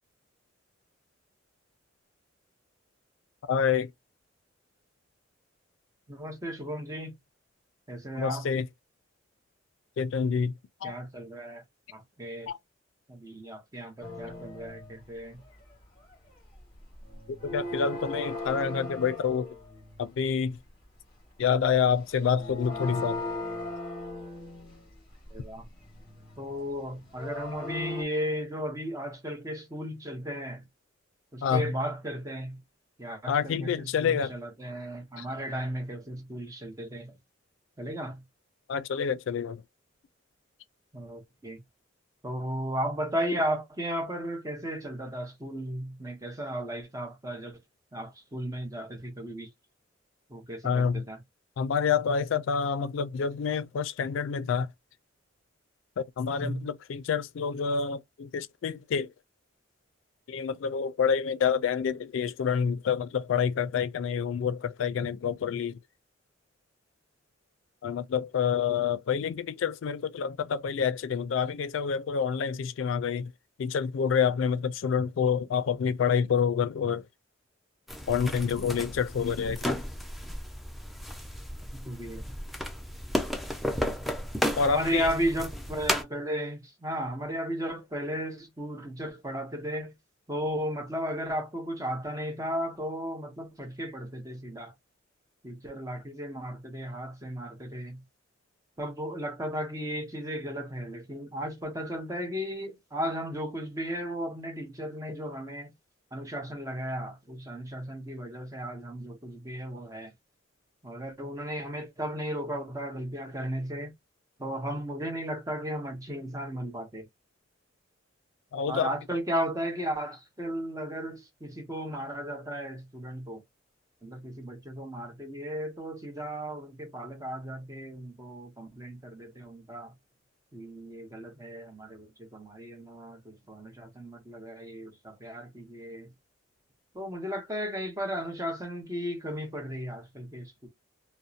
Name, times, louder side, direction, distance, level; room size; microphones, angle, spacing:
voice 1, 3.5-3.9 8.2-8.7 10.0-10.5 10.8-10.9 12.5-12.6 17.4-19.5 20.0-20.6 21.4-23.2 31.4-31.7 33.3-34.3 35.2-35.3 38.7-39.6 50.6-51.0 51.6-54.7 56.2-59.1 60.3-65.8 67.8-73.3 73.6-77.0 78.1-79.7 84.6-85.1 118.5-118.9, left 6 dB, 80° left, 0.3 m, -27 dB
voice 2, 6.1-7.1 7.9-8.5 10.8-11.6 11.9-12.5 13.1-15.4 25.3-25.6 26.4-30.6 31.3-32.6 33.0-37.1 37.8-38.2 40.9-41.6 42.2-47.6 47.9-49.5 50.3-51.2 56.4-56.7 81.7-82.2 84.6-89.9 90.3-94.7 95.4-98.0 98.8-105.7 106.1-110.1 110.8-113.9 114.4-117.1 118.7-123.4 124.0-129.9 130.5-136.1 136.9-140.7, equal, 20° right, 0.7 m, -35 dB
sound 1, 14.0-15.1 15.4-15.7 16.0-16.7 17.0-20.1 21.7-21.8 22.1-28.0, left 2 dB, 25° left, 1.2 m, -38 dB
sound 2, 77.9-86.0, equal, ahead, 0.4 m, -33 dB
2.7 x 2.0 x 2.4 m
head